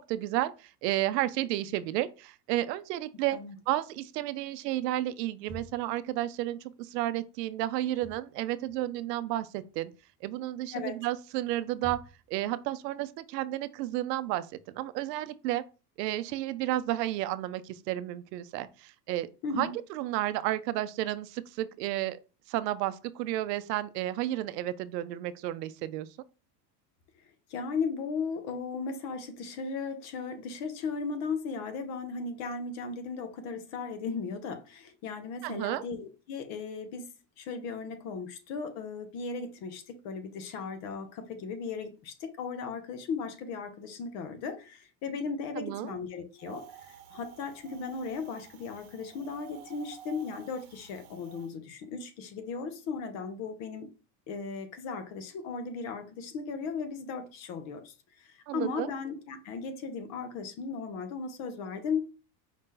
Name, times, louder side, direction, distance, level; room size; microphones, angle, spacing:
voice 1, 0.1-3.4 3.7-9.9 10.2-12.0 12.3-15.6 16.0-19.3 19.5-22.2 22.5-26.1 35.4-35.8 45.6-45.9 58.5-58.9, right 14 dB, 80° right, 0.6 m, -32 dB
sound 1, 5.4-6.0 7.8-8.3 8.6-9.5 9.8-10.3 10.9-12.4, right 1 dB, 20° right, 0.5 m, -48 dB
voice 2, 19.4-19.8 27.2-37.1 37.4-53.9 54.3-62.0, left 5 dB, 35° left, 0.6 m, -36 dB
Wind, 46.4-51.5, right 9 dB, 60° right, 1.1 m, -50 dB
4.9 x 2.7 x 3.7 m
supercardioid pair, 160°, 49 cm